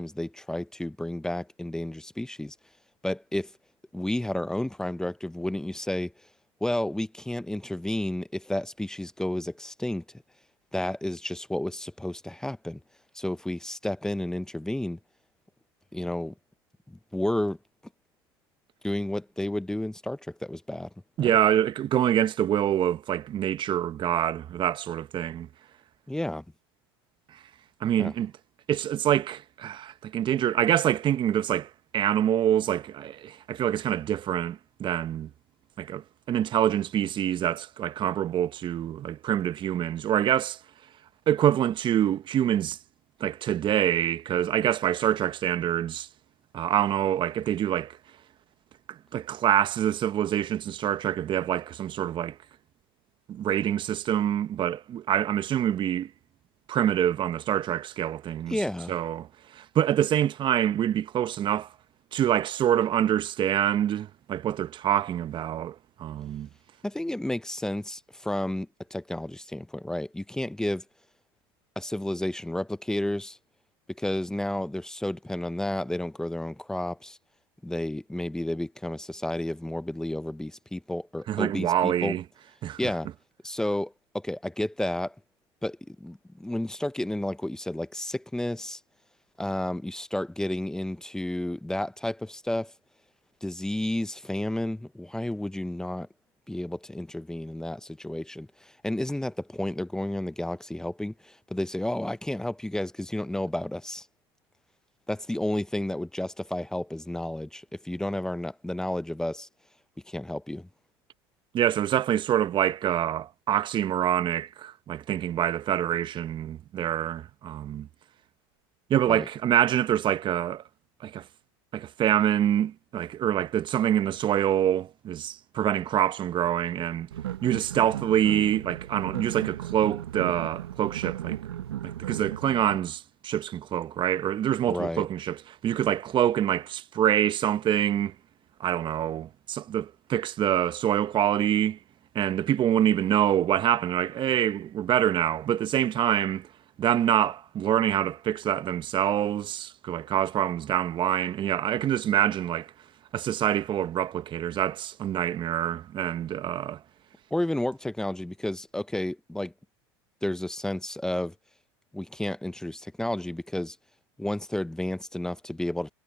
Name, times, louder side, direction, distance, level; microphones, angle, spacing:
voice 1, 0.0-2.5 3.0-3.5 3.9-6.1 6.6-10.0 10.7-12.8 13.1-15.0 15.9-16.3 16.9-17.6 18.8-20.9 21.2-21.4 26.1-26.4 28.0-28.1 58.5-58.9 66.8-70.8 71.8-73.4 73.9-77.2 77.6-82.2 82.8-83.1 83.4-85.1 85.6-88.8 89.4-92.7 93.4-96.1 96.5-104.1 105.1-109.5 110.1-110.7 119.1-119.3 134.7-135.1 157.3-159.5 160.2-161.3 161.9-163.8 164.2-165.9, left 1 dB, 5° left, 0.7 m, -31 dB
voice 2, 21.2-25.5 27.8-28.3 28.7-35.3 35.8-40.6 41.3-42.8 43.2-46.1 46.5-48.0 48.9-52.4 53.3-56.1 56.7-58.6 58.9-59.3 59.5-61.7 62.1-66.5 81.3-82.2 82.6-82.9 111.5-117.9 118.9-120.6 121.0-121.2 121.7-127.1 127.4-131.4 131.8-138.1 138.6-141.8 142.1-146.5 146.8-152.7 153.1-156.8, right 11 dB, 40° right, 1.0 m, -26 dB
sound 1, 127.1-132.8, right 12 dB, 85° right, 1.4 m, -35 dB
hypercardioid pair, 95°, 13 cm